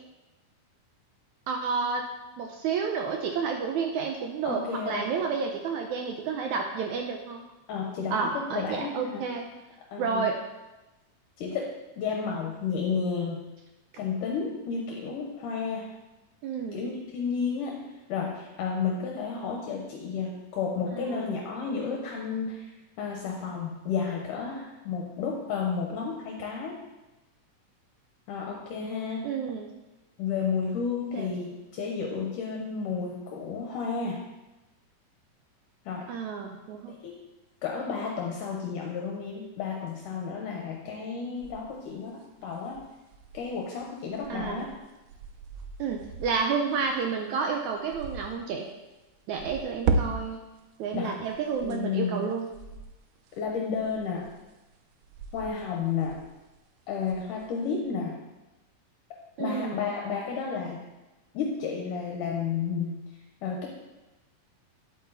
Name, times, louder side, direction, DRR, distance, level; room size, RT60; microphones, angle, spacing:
voice 1, 1.5-2.1 2.4-7.4 8.1-9.5 10.0-10.4 16.4-16.8 20.9-21.2 29.2-29.7 31.1-31.3 36.1-37.0 44.3-44.7 45.8-48.7 49.3-50.4 50.8-52.5 57.9-58.0 59.4-59.8, right 5 dB, 75° right, 3 dB, 1.8 m, -30 dB
voice 2, 4.4-5.3 7.7-9.2 9.9-10.3 11.4-11.7 12.0-13.4 13.9-15.9 16.7-17.7 18.1-22.7 23.0-26.8 28.3-29.3 30.2-34.2 35.9-36.1 36.9-37.1 37.6-42.1 42.4-42.8 43.3-44.7 50.9-51.1 51.6-52.3 53.4-54.3 55.3-56.2 56.9-58.2 59.4-60.8 61.3-63.0 63.4-63.7, left 5 dB, 75° left, -1 dB, 2.4 m, -32 dB
sound 1, 41.4-47.0 47.6-48.3 49.2-52.0 52.3-54.8 55.0-56.6 57.0-57.7, right 4 dB, 90° right, 1.5 m, -36 dB
10.0 x 8.3 x 4.0 m, 1.1 s
omnidirectional pair, 3.9 m